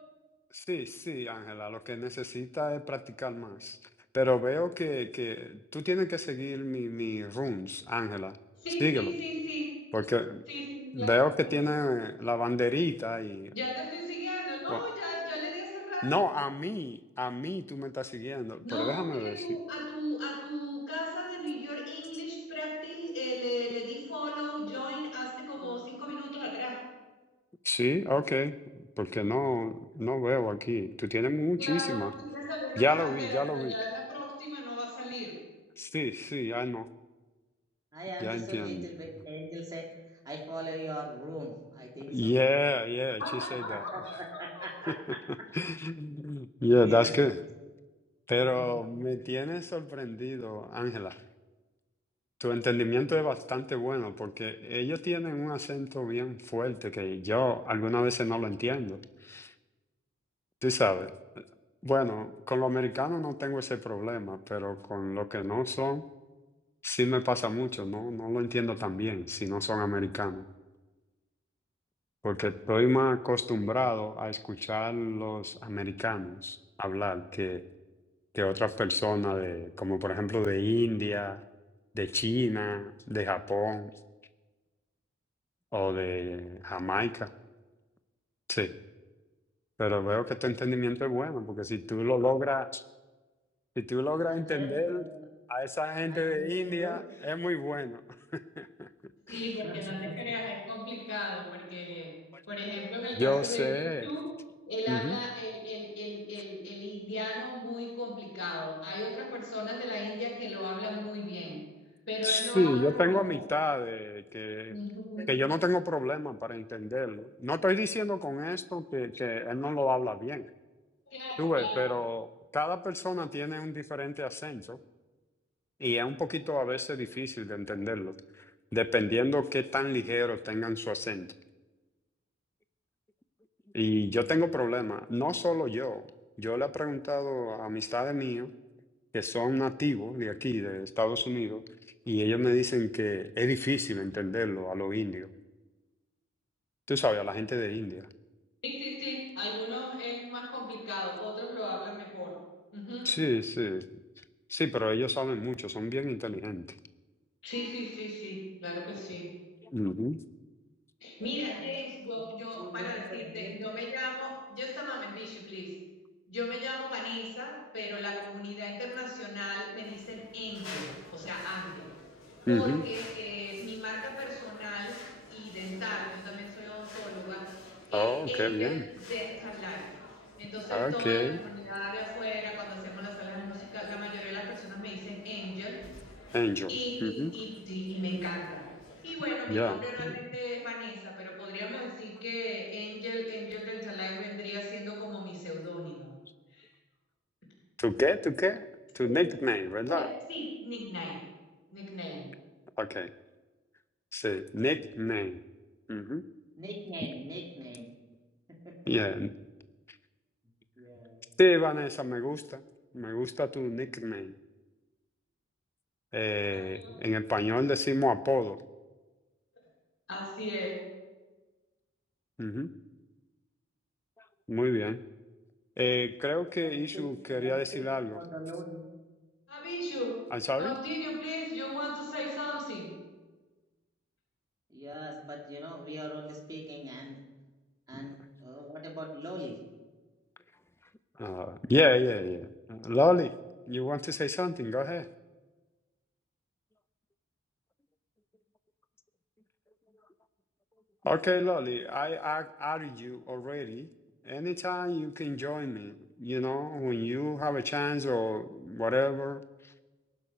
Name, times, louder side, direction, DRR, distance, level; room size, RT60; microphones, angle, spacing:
voice 1, 0.5-3.8 4.1-8.4 8.8-9.1 9.9-10.4 10.9-13.5 14.7-14.8 16.0-19.4 25.7-25.8 27.6-28.5 29.0-32.1 32.8-33.7 35.8-36.9 38.2-38.9 42.1-43.2 43.5-43.8 44.9-45.0 45.5-47.4 48.3-51.2 52.4-59.5 60.6-61.4 61.8-66.0 66.8-70.4 72.2-77.6 78.3-81.4 81.9-83.9 85.7-87.3 88.5-88.7 89.8-92.8 93.8-95.0 95.5-98.0 98.3-98.9 99.3-99.5 102.3-102.4 102.8-104.1 104.9-105.2 112.2-114.8 115.3-120.5 121.4-122.3 122.5-124.8 125.8-128.1 128.7-131.3 133.7-136.1 136.4-138.5 139.1-141.6 142.1-145.3 146.9-148.1 153.0-153.9 154.5-156.6 159.7-160.2 172.5-172.8 177.9-178.8 180.6-181.4 186.3-187.3 189.5-190.1 197.8-198.7 198.9-200.1 202.8-203.1 204.1-205.4 205.9-206.2 208.9-209.3 211.4-212.6 212.9-214.3 216.1-218.6 222.4-222.7 224.5-225.0 225.8-228.2 230.3-230.8 237.9-238.1 241.2-243.3 243.7-245.1 251.0-253.9 254.2-255.9 256.2-259.4, left 2 dB, 10° left, 13 dB, 0.5 m, -30 dB
voice 2, 8.6-9.7 10.5-11.1 11.4-11.6 13.5-16.3 18.6-26.8 31.6-35.4 43.2-44.9 99.3-102.1 102.5-104.3 104.7-111.6 112.1-113.5 114.7-115.3 121.1-121.8 148.6-152.3 152.7-153.1 157.4-159.3 161.0-165.7 166.3-171.9 172.5-175.0 175.3-177.5 177.9-178.8 179.1-179.9 180.4-185.8 186.7-188.7 188.9-196.1 196.5-196.7 199.0-199.2 199.9-201.2 201.7-202.3 216.4-216.9 220.1-220.8 229.5-230.1 230.6-232.9, left 1 dB, 65° left, -6 dB, 3.9 m, -37 dB
voice 3, 37.9-39.9 40.2-42.3 43.7-44.9 46.6-47.1 48.5-48.8 94.3-95.3 96.0-97.0 99.6-99.8 100.0-100.1 161.2-161.8 162.1-162.2 162.6-163.7 206.6-207.9 208.6-208.7 210.8-211.2 226.6-227.8 228.1-228.8 234.7-237.2 237.9-239.6, equal, 20° right, 1 dB, 2.3 m, -41 dB
sound 1, 169.8-189.0, left 3 dB, 90° left, 3.5 m, -50 dB
18.5 x 11.0 x 5.5 m, 1.2 s
head